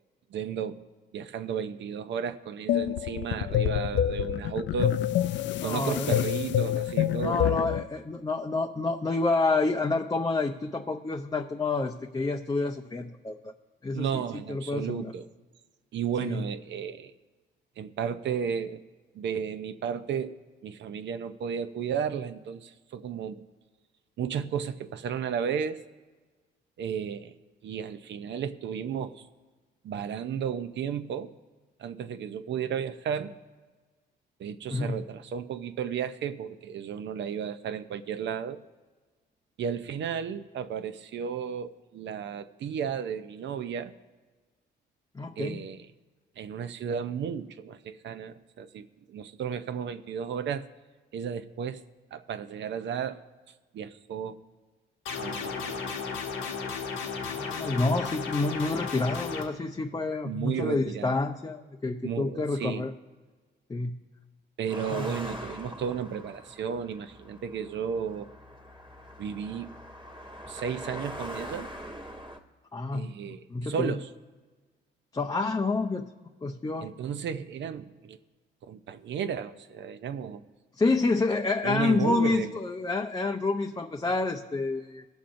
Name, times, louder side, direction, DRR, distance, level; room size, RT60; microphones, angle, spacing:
voice 1, 0.3-0.8 1.1-5.0 5.6-7.8 13.9-15.3 15.9-17.1 17.8-18.8 19.1-20.4 20.6-23.4 24.2-25.8 26.8-27.3 27.6-29.2 29.8-31.3 31.8-33.3 34.4-38.6 39.6-43.9 45.4-45.9 46.4-50.7 51.1-51.8 52.1-53.2 53.7-54.4 55.2-55.9 60.3-61.2 62.0-62.9 64.6-68.3 69.2-69.7 70.5-71.7 72.9-74.1 76.8-78.2 78.7-80.4 81.6-82.5, right 7 dB, 65° right, 10 dB, 0.6 m, -33 dB
sound 1, 2.7-7.8, left 10 dB, 70° left, 0.4 m, -27 dB
voice 2, 5.6-6.2 7.2-13.4 13.8-15.1 16.2-16.4 34.7-35.0 45.1-45.6 57.3-62.9 63.7-63.9 64.9-65.1 72.7-74.0 75.1-76.1 76.4-76.9 80.8-85.0, left 3 dB, 20° left, 3 dB, 0.5 m, -28 dB
sound 2, 55.1-59.4, left 5 dB, 85° left, 1.3 m, -34 dB
Car passing by, 64.7-72.4, equal, 25° right, 1.3 m, -42 dB
19.5 x 7.1 x 2.6 m, 1.3 s
cardioid pair, 90°, 20 cm